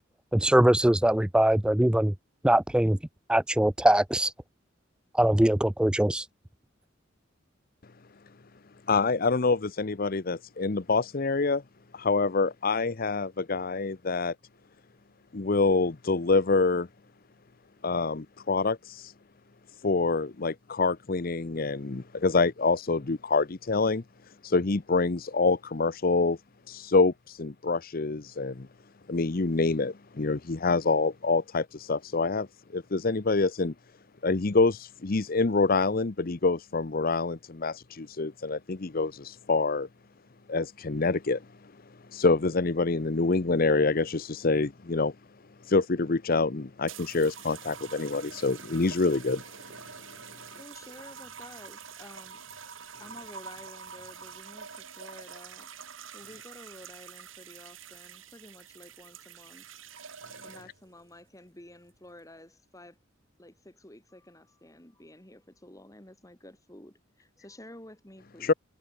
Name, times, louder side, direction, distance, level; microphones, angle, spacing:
voice 1, 0.3-2.1 2.4-3.0 3.3-4.3 5.1-6.3, right 1 dB, 5° right, 0.3 m, -22 dB
voice 2, 8.9-11.6 11.9-14.3 15.3-16.9 17.8-19.1 19.8-24.0 24.4-26.4 26.7-28.7 29.1-32.5 32.7-33.7 34.2-39.9 40.5-41.4 42.1-45.1 45.7-49.7 68.4-68.5, left 3 dB, 45° left, 0.8 m, -26 dB
sound 1, 46.9-60.9 61.8-62.1, right 7 dB, 85° right, 4.4 m, -46 dB
voice 3, 50.6-52.7 53.0-55.7 56.1-59.7 60.4-63.0 63.4-68.5, left 1 dB, 15° left, 3.3 m, -51 dB
head